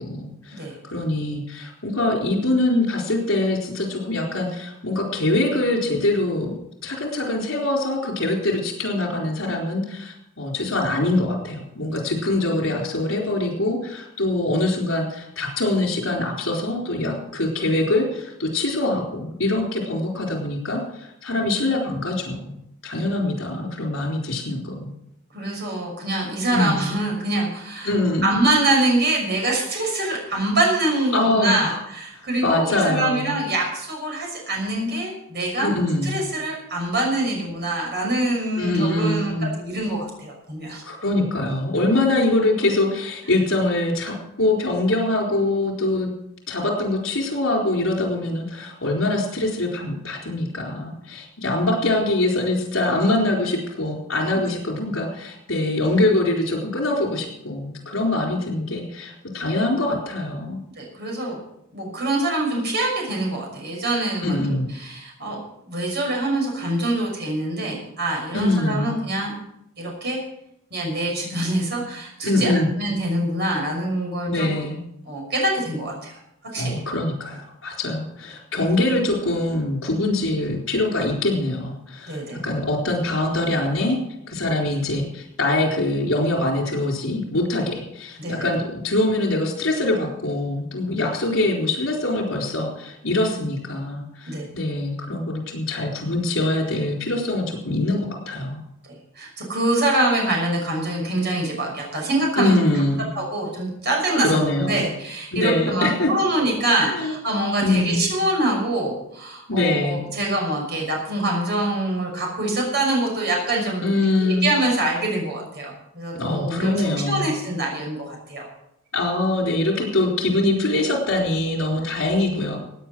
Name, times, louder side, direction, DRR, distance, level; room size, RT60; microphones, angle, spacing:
voice 1, 0.0-6.5 6.8-22.5 22.8-24.9 26.5-26.9 27.8-28.3 30.0-30.2 31.1-31.8 32.4-33.4 35.6-36.2 38.6-39.5 40.8-46.1 46.5-60.6 64.2-64.7 68.3-68.9 72.2-72.7 74.3-74.8 76.6-84.0 84.3-98.6 102.4-103.1 104.2-104.9 105.3-106.1 106.8-107.1 107.6-108.0 109.5-110.0 113.8-114.5 116.2-117.3 118.9-122.6, left 2 dB, 70° left, 0 dB, 4.0 m, -23 dB
voice 2, 25.3-35.7 36.0-40.8 54.3-54.6 60.8-61.4 61.7-64.4 64.7-65.4 65.6-69.3 69.8-70.2 70.7-74.6 75.1-76.2 76.5-76.7 82.1-82.4 88.2-88.5 94.3-94.5 99.2-102.5 103.1-113.9 114.2-116.8 117.1-118.5 121.7-121.8, right 1 dB, 55° right, -1 dB, 6.2 m, -25 dB
17.0 x 9.4 x 6.2 m, 0.79 s
head